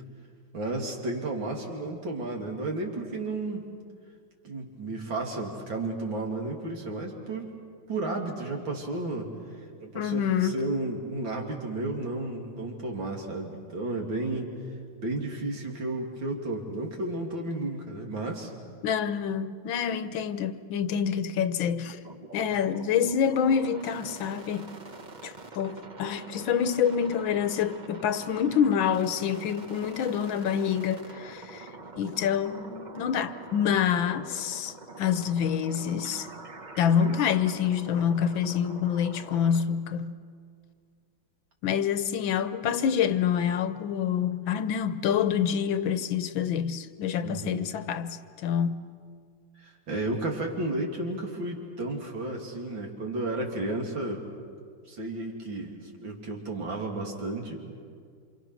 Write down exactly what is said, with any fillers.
Mas tenta ao máximo não tomar, né? Não é nem porque não me faça ficar muito mal, não é nem por isso, é mais por, por hábito, já passou, já passou uhum. a ser um, um hábito meu não, não tomar, sabe? Então é bem, bem difícil que eu, que eu tome. Não que eu não tome nunca, né? Mas... Uhum. É, eu entendo, eu entendo o que tu quer dizer. É, às vezes é bom evitar, sabe? Tipo, ai, principalmente se eu tenho intolerância, eu, eu passo muito mal, assim, eu fico com muita dor na barriga. Então, não dá. Mas, às vezes, dá vontade, assim, de tomar um cafezinho com leite com açúcar. Mas, assim, é algo passageiro, não é algo... Ah, não, todo dia eu preciso fazer isso. Eu já passei dessa fase, então... É, o café com leite eu nunca fui tão fã assim, né? Quando eu era criança, sei aí que eu, que eu tomava bastante.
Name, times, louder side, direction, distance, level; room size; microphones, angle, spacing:
voice 1, 0.5-3.6 4.4-7.5 7.9-9.3 9.8-14.5 15.0-18.5 47.2-47.7 49.6-54.2 54.9-57.6, right 2 dB, 75° right, 3.5 m, -33 dB
voice 2, 9.9-10.6 18.8-22.0 22.3-24.7 25.2-31.7 32.0-36.3 36.8-40.1 41.6-48.8, left 8 dB, 80° left, 1.6 m, -27 dB
sound 1, 21.8-39.6, right 3 dB, 30° right, 0.9 m, -45 dB
28.0 x 26.5 x 6.3 m
omnidirectional pair, 2.1 m